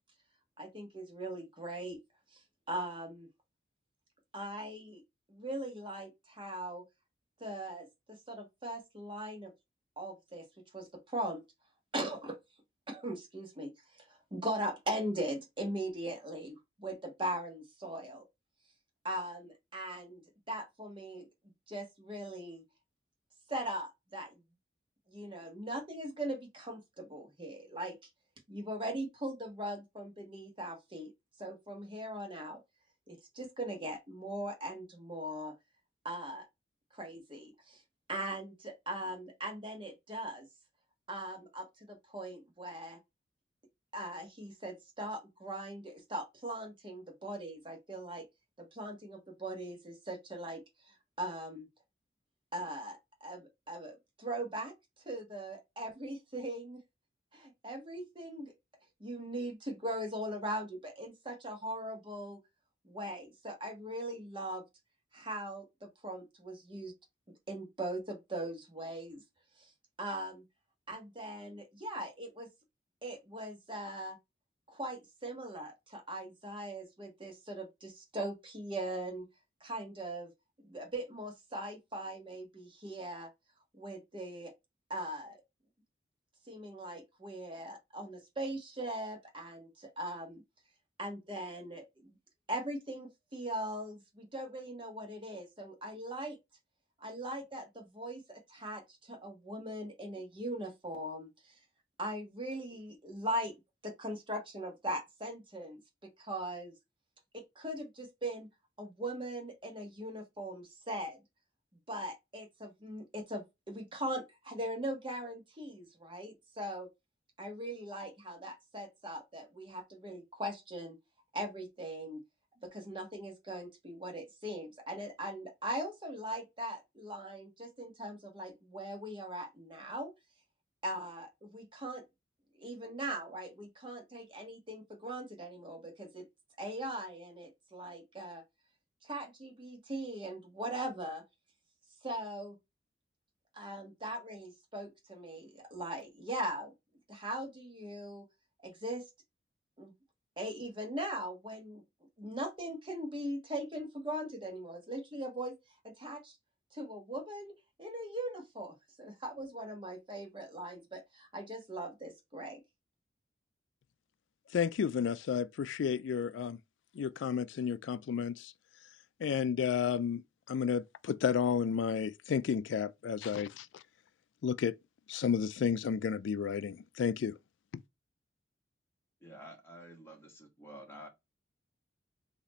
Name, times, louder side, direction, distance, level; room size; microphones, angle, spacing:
voice 1, 0.6-2.0 2.3-3.3 4.3-5.0 5.3-6.8 7.4-9.5 10.0-10.4 10.7-11.4 11.9-12.4 12.9-18.2 19.0-20.2 20.5-21.3 21.7-22.6 23.5-24.4 25.1-28.0 28.5-31.1 31.4-32.6 33.1-35.5 36.0-36.5 36.9-37.8 38.1-40.5 41.1-43.0 43.9-48.2 48.6-50.6 50.9-51.7 52.5-54.7 55.0-56.8 57.3-58.5 59.0-62.4 62.8-64.6 65.1-66.9 67.5-69.2 69.6-69.7 70.0-70.4 70.9-72.5 73.0-74.2 74.7-79.3 79.6-80.3 80.6-83.3 83.7-84.5 84.9-85.4 86.5-90.4 91.0-92.1 92.5-96.4 97.0-101.5 102.0-103.5 103.8-105.8 106.2-106.7 107.3-108.5 108.8-111.2 111.9-116.9 117.4-120.9 121.3-122.2 122.6-130.1 130.8-132.0 132.6-136.3 136.6-138.4 139.0-141.2 142.0-142.6 143.5-146.7 147.1-148.2 148.6-149.0 149.8-149.9 150.4-151.8 152.2-155.5 155.8-156.4 156.7-157.5 157.8-162.6, right 1 dB, 25° right, 1.4 m, -40 dB
voice 2, 164.5-166.6 167.0-168.5 169.2-170.2 170.5-173.7 174.4-174.7 175.1-177.4, left 7 dB, 85° left, 0.3 m, -32 dB
voice 3, 179.2-181.1, equal, 15° left, 1.2 m, -50 dB
4.1 x 2.9 x 4.0 m
head